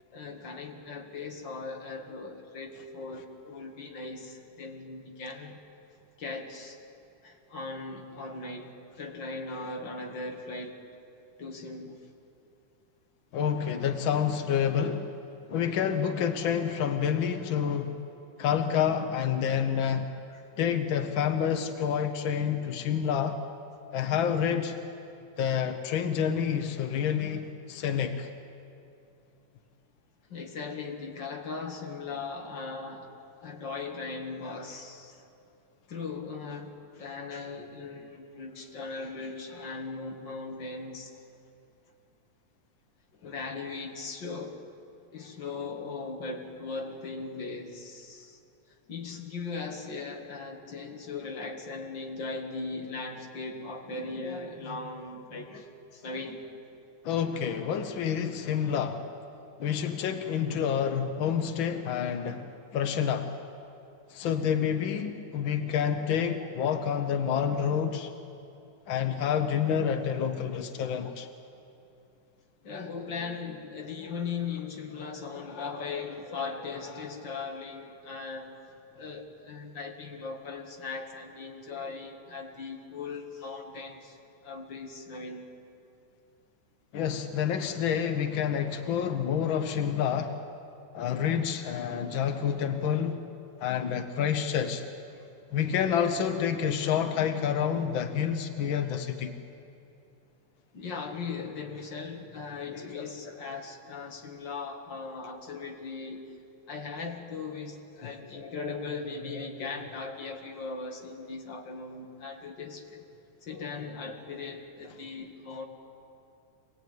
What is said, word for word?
uh, connect a place or a ro- red fort will be nice. Then we can catch on or night a train or another flight to Simbu. Okay, that sounds doable. We can book a train from Delhi to Kalka and then uh, take the famous toy train to Shimla. I have read the train journey is really scenic. Exactly, the Kalaka Simla uh, a toy train was through uh, tunnel, mm, bridge, tunnel bridge, and mo- mountains. Value it's slow, it's slow oh, but worth in place. It's give us a, a chance to relax and enjoy the landscape after a long flight. Naveen. Okay, once we reach Simla, we should check into our homestay and freshen up. So there maybe we can take walk on the Mall Road and have dinner at a local restaurant. Yeah, who planned the evening in Shimla sound perfect for tasty starling and uh, uh, typing local snacks and enjoying at the cool mountains uh, breeze, Naveen. Yes, the next day we can explore more of Shimla, uh, Ridge, uh, Jaku Temple, and uh, Christchurch. We can also take a short hike around the hills near the city. Yeah, agree. Then Michelle, uh, it is as uh, Simla uh, Observatory. I had to visit an incredible. Maybe we can talk a few hours in this afternoon uh, to just sit and admire the mount.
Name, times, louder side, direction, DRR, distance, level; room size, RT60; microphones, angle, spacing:
voice 1, 0.1-5.6 6.2-6.8 7.2-10.8 11.4-12.0 20.3-20.4 25.1-25.2 30.3-33.1 33.4-35.2 35.9-41.2 43.1-44.6 45.1-48.4 48.9-56.5 63.6-63.7 69.1-69.2 71.0-71.1 72.6-78.6 78.9-84.2 84.4-85.5 89.1-89.2 95.1-95.3 100.7-106.3 106.7-113.0 113.4-115.7, left 4 dB, 40° left, 2 dB, 2.2 m, -38 dB
voice 2, 13.3-15.2 15.5-18.0 18.4-20.1 20.6-23.4 23.9-24.8 25.4-28.3 57.0-59.1 59.6-62.4 62.7-63.4 64.1-68.1 68.9-71.3 86.9-90.4 90.9-93.3 93.6-94.8 95.5-99.3 108.0-108.1, left 8 dB, 75° left, 7 dB, 1.1 m, -28 dB
25.0 x 19.0 x 9.3 m, 2.7 s
omnidirectional pair, 3.6 m